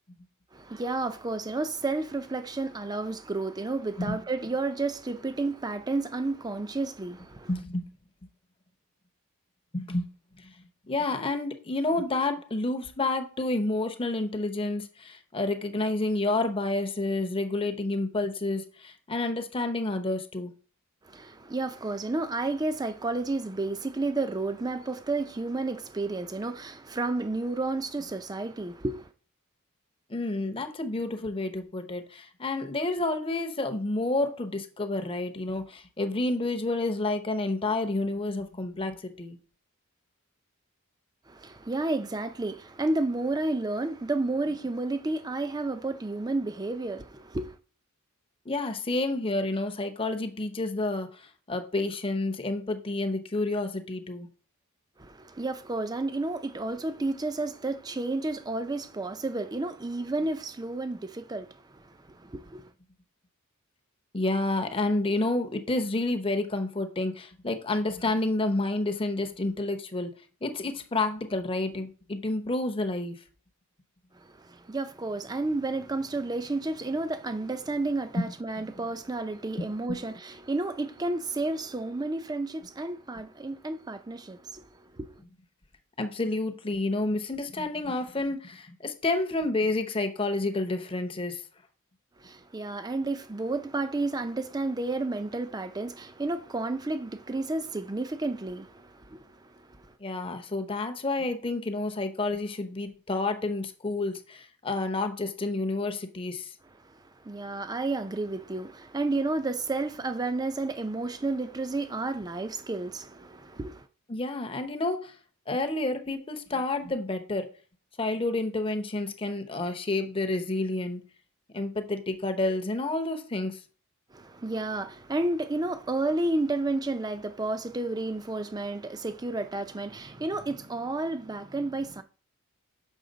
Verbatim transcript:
Yeah, of course, you know, self reflection allows growth. You know, without it, you're just repeating patterns unconsciously. Yeah, and you know that loops back to emotional intelligence, uh, recognizing your biases, regulating impulses, and understanding others too. Yeah, of course. You know, I guess psychology is basically the roadmap of the human experience, you know, from neurons to society. Mm, that's a beautiful way to put it. And there's always uh, more to discover, right? You know, every individual is like an entire universe of complexity. Yeah, exactly. And the more I learn, the more humility I have about human behavior. Yeah, same here. You know, psychology teaches the uh, patience, empathy, and the curiosity too. Yeah, of course. And you know, it also teaches us that change is always possible, you know, even if slow and difficult. Yeah, and you know, it is really very comforting. Like understanding the mind isn't just intellectual; it's it's practical, right? It, it improves the life. Yeah, of course. And when it comes to relationships, you know, the understanding attachment, personality, emotion, you know, it can save so many friendships and part and partnerships. Absolutely, you know, misunderstanding often stem from basic psychological differences. Yeah, and if both parties understand their mental patterns, you know, conflict decreases significantly. Yeah, so that's why I think you know psychology should be taught in schools, uh, not just in universities. Yeah, I agree with you. And you know, the self awareness and emotional literacy are life skills. Yeah, and you know, earlier people start the better. Childhood interventions can uh, shape the resilient, empathetic adults, and all those things. Yeah, and you know, early intervention like the positive reinforcement, secure attachment, you know, it's all backed by science.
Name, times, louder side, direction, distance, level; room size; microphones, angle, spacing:
voice 1, 0.5-7.5 21.0-29.1 41.3-47.6 55.0-62.7 74.1-85.1 92.2-99.9 106.8-113.9 124.1-132.0, right 2 dB, 15° right, 0.5 m, -31 dB
voice 2, 7.5-7.8 9.7-10.1 10.3-10.5 10.9-20.5 30.1-39.4 48.5-54.3 64.1-70.1 70.4-73.2 78.1-78.3 78.6-78.7 79.6-80.0 86.0-91.4 100.0-106.5 114.1-115.2 115.5-117.5 118.0-121.1 121.5-123.6, left 2 dB, 25° left, 0.7 m, -29 dB
6.4 x 5.8 x 3.9 m
head